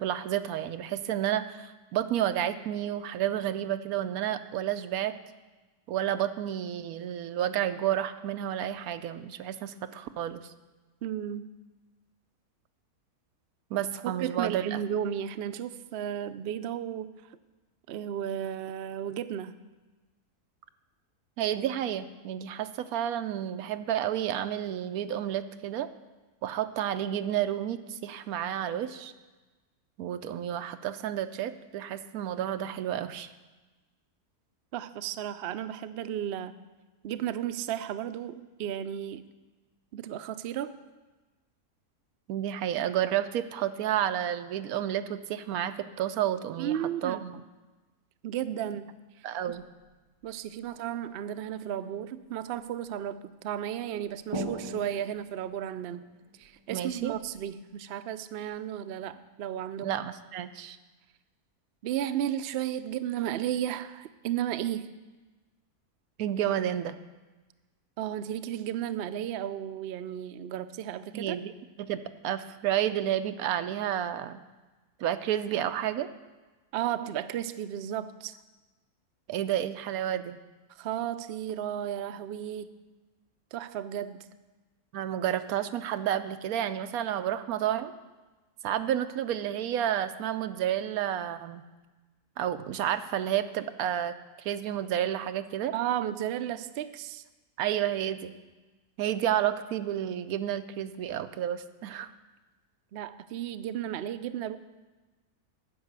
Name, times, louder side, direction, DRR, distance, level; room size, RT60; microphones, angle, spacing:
voice 1, 0.0-5.1 5.9-10.5 13.7-14.8 21.4-25.9 26.4-29.1 30.0-33.3 42.3-47.4 49.2-49.6 56.7-57.1 59.8-60.8 66.2-67.0 71.1-71.5 71.8-74.4 75.0-76.1 79.3-80.4 84.9-87.9 88.6-91.6 92.4-95.7 97.6-98.3 99.0-102.1, right 11 dB, 75° right, 10 dB, 1.0 m, -31 dB
voice 2, 11.0-11.4 14.2-17.1 17.9-19.6 34.7-36.5 37.0-39.3 39.9-40.7 46.6-47.2 48.2-48.9 49.5-49.6 50.2-56.0 56.4-60.0 61.8-64.9 68.0-71.4 76.7-78.4 80.8-82.7 83.5-84.3 95.7-97.2 102.9-104.6, right 10 dB, 90° right, 11 dB, 0.5 m, -34 dB
sound 1, 49.4-50.8 52.5-52.6 52.9-53.0 54.1-57.5, right 1 dB, 20° right, 1.0 m, -41 dB
9.8 x 6.3 x 8.1 m, 1.2 s
omnidirectional pair, 1.6 m